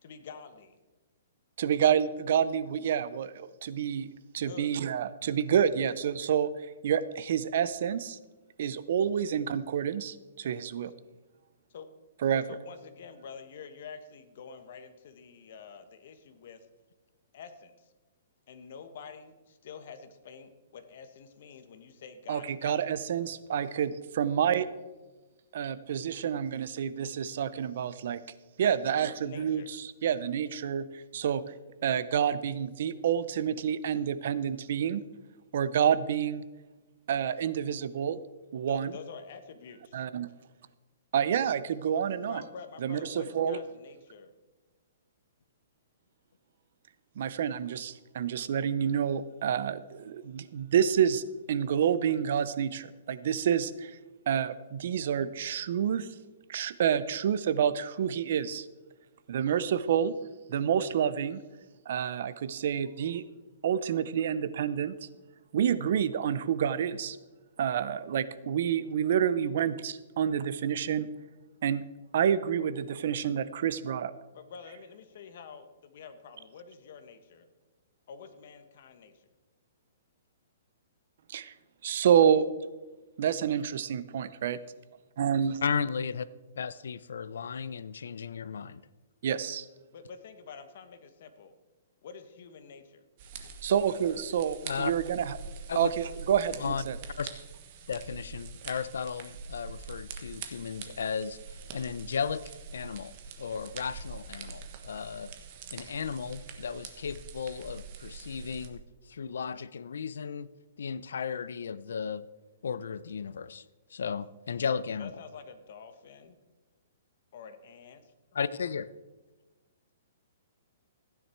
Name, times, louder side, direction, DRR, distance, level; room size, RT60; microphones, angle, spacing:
voice 1, 0.0-0.8 4.4-4.7 11.7-11.9 12.3-16.7 17.3-17.9 18.5-22.7 29.2-29.7 38.7-40.0 41.9-44.3 74.3-77.5 78.1-79.3 89.9-91.5 92.0-93.0 114.9-116.4 117.3-118.1, left 6 dB, 45° left, 9 dB, 1.3 m, -47 dB
voice 2, 1.6-4.1 4.3-6.5 6.8-8.2 8.6-10.9 12.2-12.4 22.3-24.7 25.5-28.2 28.6-29.8 30.0-31.5 31.8-35.0 35.5-36.5 37.1-38.2 38.5-38.9 39.9-40.3 41.1-42.4 42.8-43.6 47.2-51.2 51.5-54.0 54.3-56.1 56.5-58.7 59.3-60.2 60.5-61.4 61.9-63.2 63.6-65.1 65.5-67.2 67.6-71.1 71.6-71.8 72.1-74.1 81.3-81.5 81.8-82.5 83.2-84.6 85.2-85.6 89.2-89.7 93.6-95.4 95.8-97.0, right 8 dB, 50° right, 16 dB, 0.6 m, -28 dB
voice 3, 85.6-86.3 86.6-88.8 94.6-94.9 95.7-95.9 96.6-96.8 97.2-97.3 97.9-102.4 102.7-103.1 103.4-105.3 105.7-110.5 110.8-112.2 112.6-113.7 113.9-115.1 118.3-118.9, left 6 dB, 85° left, 17 dB, 0.5 m, -35 dB
sound 1, 93.2-108.7, right 5 dB, 35° right, 1.3 m, -44 dB
15.0 x 9.9 x 4.5 m, 1.2 s
hypercardioid pair, 170°, 0 cm